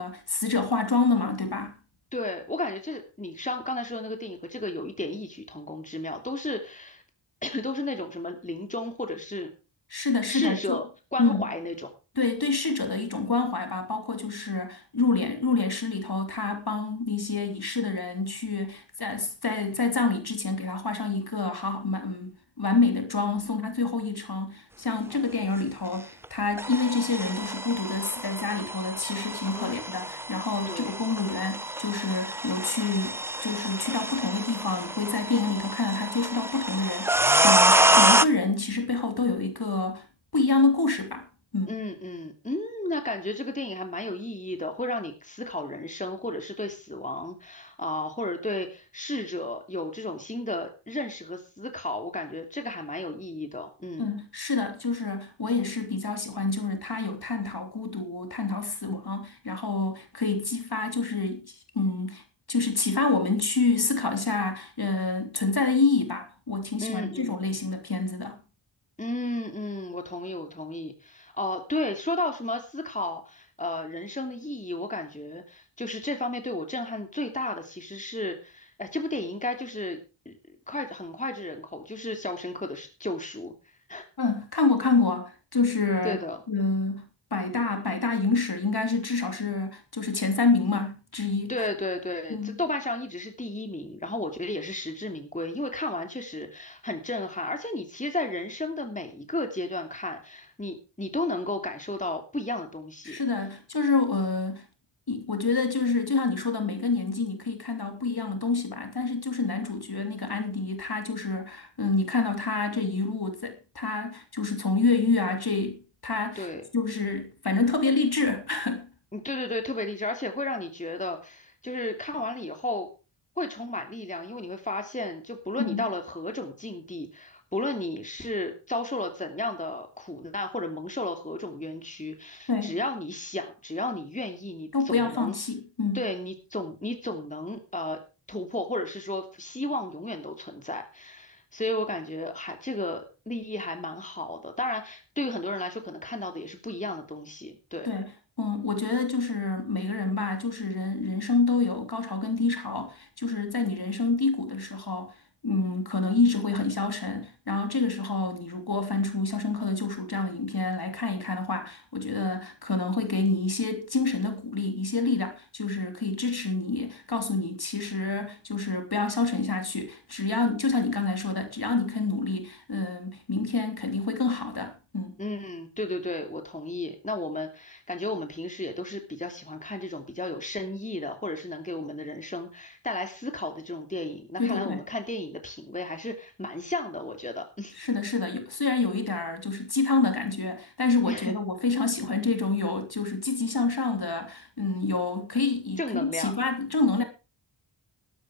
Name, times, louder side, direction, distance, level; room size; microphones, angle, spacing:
voice 1, 0.0-1.8 9.9-10.8 11.2-11.5 12.2-40.1 40.3-41.3 41.5-41.7 54.0-68.4 84.2-86.2 86.5-87.1 87.3-91.7 92.3-92.6 103.0-104.6 105.1-118.9 125.6-125.9 132.5-132.7 134.7-136.0 147.8-148.1 148.4-155.1 155.4-175.1 184.4-184.8 187.8-197.0, left 3 dB, 50° left, 3.1 m, -27 dB
voice 2, 2.1-7.0 7.4-9.5 10.3-10.8 11.1-11.9 29.6-29.8 30.7-30.9 41.7-54.1 66.8-67.4 69.0-80.0 80.2-80.3 80.7-83.5 83.9-84.1 86.0-86.4 91.5-103.2 116.4-116.6 119.1-122.9 123.4-135.4 135.9-138.0 138.3-147.9 175.2-187.8 191.1-191.3 195.8-196.3, left 2 dB, 15° left, 3.0 m, -33 dB
camera ST, 26.2-26.3 26.6-38.2, right 1 dB, 5° right, 0.6 m, -26 dB
12.5 x 12.0 x 4.9 m
cardioid pair, 55°, 48 cm